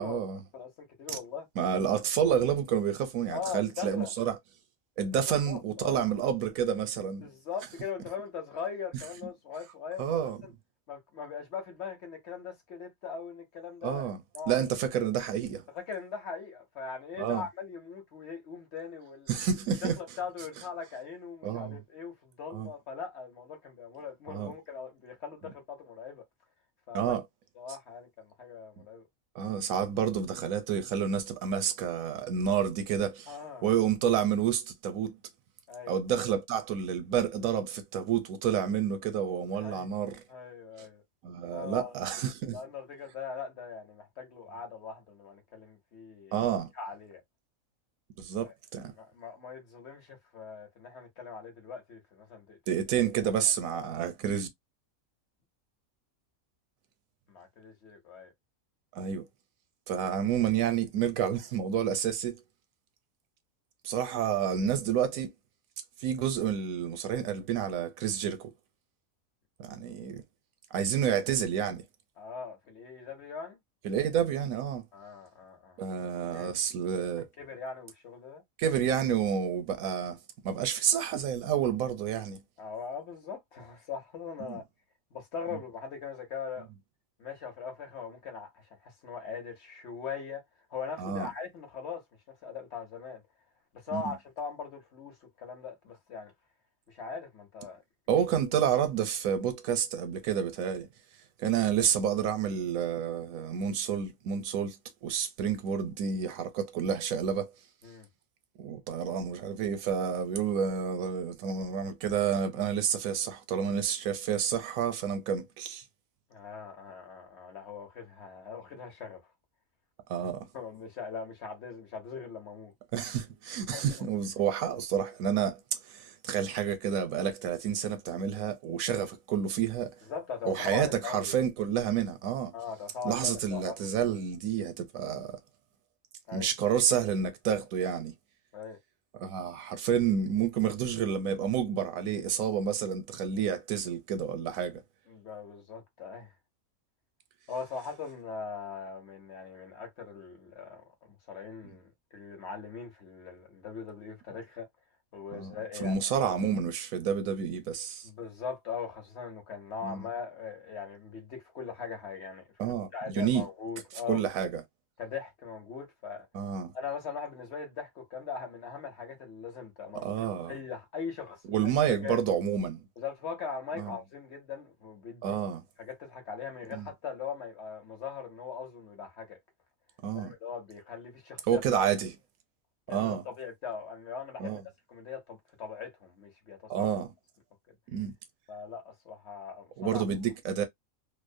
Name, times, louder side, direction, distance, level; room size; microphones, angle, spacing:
voice 1, 0.0-0.4 1.1-1.2 1.6-4.4 5.0-7.3 10.0-10.4 13.8-14.2 14.5-15.6 17.2-17.5 19.3-20.0 21.4-21.8 22.5-22.7 24.3-24.5 26.9-27.2 29.4-33.3 33.6-35.2 35.9-40.2 41.2-42.6 46.3-46.7 48.2-48.5 48.7-48.9 52.7-54.5 59.0-59.2 59.9-62.4 63.8-65.3 66.0-68.5 69.6-70.2 70.7-71.8 73.8-74.8 75.8-77.3 78.6-80.2 80.4-82.4 84.4-84.6 91.0-91.3 93.9-94.0 98.1-100.9 101.4-104.8 105.0-107.5 108.6-115.8 120.1-120.5 122.9-125.6 125.9-130.0 130.5-132.5 133.0-135.4 136.3-138.1 139.2-144.8 151.6-151.7 155.3-155.5 155.8-158.0 159.8-160.0 162.6-163.5 164.1-164.6 166.3-166.7 170.0-170.5 171.5-172.8 173.8-174.0 175.2-175.6 176.7-176.9 180.0-180.3 181.5-182.1 182.9-183.2 184.4-184.6 186.7-187.1 187.9-188.1 189.8-190.6, right 8 dB, 80° right, 1.0 m, -29 dB
voice 2, 0.5-1.5 3.3-4.1 5.0-6.1 7.2-10.5 10.9-14.0 14.3-14.6 15.7-19.3 19.8-26.2 26.9-27.1 27.6-29.0 33.3-33.7 35.7-35.9 39.5-39.9 40.3-41.0 41.5-42.0 42.5-46.4 46.7-47.2 48.4-52.7 53.2-53.3 53.7-54.0 57.3-58.3 72.2-73.6 74.9-75.8 76.3-76.5 77.4-78.4 82.6-84.6 85.1-86.7 87.2-90.4 90.7-92.0 92.4-93.2 93.7-96.3 96.9-97.8 107.8-108.1 116.3-119.2 120.2-120.3 120.5-122.7 123.7-123.8 130.0-131.3 132.5-133.8 136.3-136.5 138.5-138.8 145.1-146.3 147.5-154.7 155.1-156.1 158.0-164.3 165.0-166.3 166.7-172.2 173.0-175.4 175.8-179.4 180.1-181.9 182.9-184.6 184.9-186.9 187.7-187.8 188.5-190.0, left 6 dB, 60° left, 1.0 m, -40 dB
2.6 x 2.0 x 2.4 m
omnidirectional pair, 1.4 m